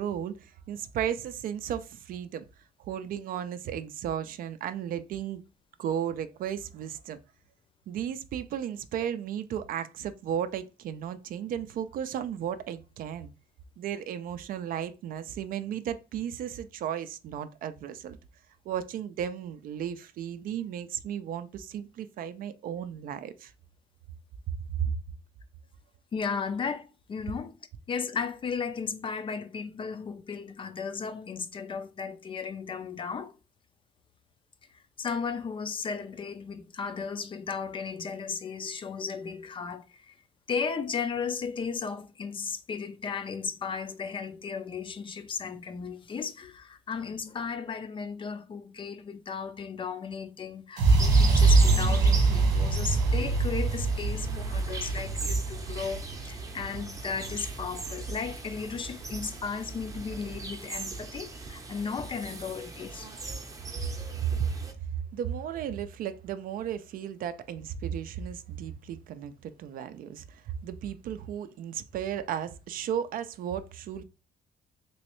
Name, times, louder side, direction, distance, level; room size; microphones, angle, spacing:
voice 1, 0.0-2.5 2.9-5.4 5.8-7.2 7.9-13.3 13.8-18.2 18.7-23.5 24.8-25.0 63.8-63.9 64.2-64.4 65.1-74.0, right 9 dB, 55° right, 0.4 m, -34 dB
voice 2, 26.1-27.5 27.9-33.3 35.0-40.1 40.5-63.1, left 5 dB, 30° left, 0.4 m, -35 dB
sound 1, 50.8-64.7, right 3 dB, 20° right, 0.6 m, -39 dB
sound 2, 50.8-58.7, right 3 dB, 90° right, 0.7 m, -24 dB
3.1 x 3.0 x 3.0 m
cardioid pair, 110°, 17 cm